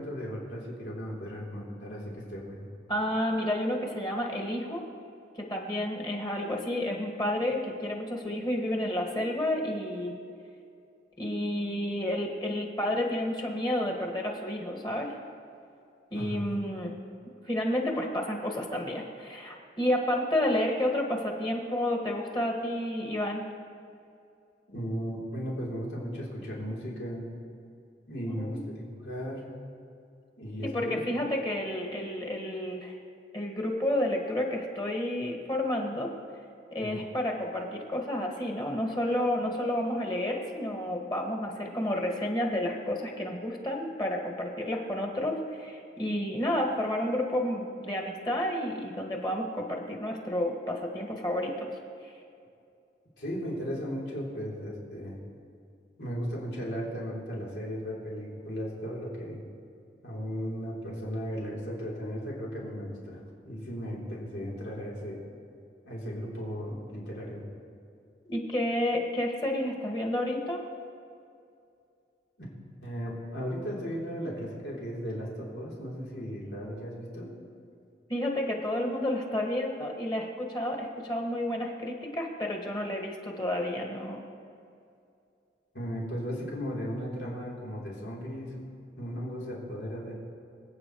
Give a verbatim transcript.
De golpe así tiró que me pudieran recomendar así que esté bueno. Ah, mira, hay uno que se llama El Hijo, que también es algo así, es un padre que quiere mucho a su hijo y viven en la selva y, y el, el padre tiene mucho miedo de perder a su hijo, ¿sabes? Y Ajá. mm, finalmente pues pasan cosas también. Y aparte de leer, ¿qué otro pasatiempo te gusta a ti, Iván? Mm, bueno, pues me gusta mucho escuchar música y me gusta dibujar y Sí, porque escribir. fíjate que el, el- el- el grupo de lectura que estoy formando es Ujú. para compartir cosas así, ¿no? No solo, no solo vamos a leer, sino vamos a hacer como reseñas de las cosas que nos gustan para compartirlas con otros y nada, formar un grupo de amistad y, y donde podamos compartir nuestros pasatiempos favoritos. Sí, me interesa mucho, pues, este, me gusta mucho el arte, me gustan las series, ver películas, todo lo que a una persona que le gusta entretenerse, creo que a mí me gusta. Y sí me intenté entrar a ese, a ese grupo literario. ¿Y qué, qué series estás viendo ahorita? Eh, ahorita estoy viendo la clásica que es The Last of Us, no sé si la hayas visto. Fíjate que todo el mundo lo está viendo y la he escuchado, he escuchado muy buenas críticas, pero yo no la he visto todavía, ¿no? Eh, pues va así como de una trama como de zombies, un hongo se apodera de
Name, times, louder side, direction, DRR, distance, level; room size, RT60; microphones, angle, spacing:
voice 1, 0.0-2.7 16.1-16.5 24.7-27.3 28.1-29.5 30.4-31.0 36.8-36.9 53.2-55.2 56.0-59.4 60.0-65.2 65.9-67.4 72.8-77.4 85.7-88.6 89.0-90.1, equal, 85° left, -5 dB, 3.4 m, -36 dB
voice 2, 2.9-4.8 5.4-10.2 11.2-15.1 16.1-16.9 17.4-23.4 28.4-28.7 30.6-32.9 33.3-36.1 36.7-51.7 68.3-70.6 78.1-84.2, left 1 dB, 25° left, 0 dB, 1.9 m, -30 dB
26.5 x 9.0 x 3.1 m, 2.4 s
head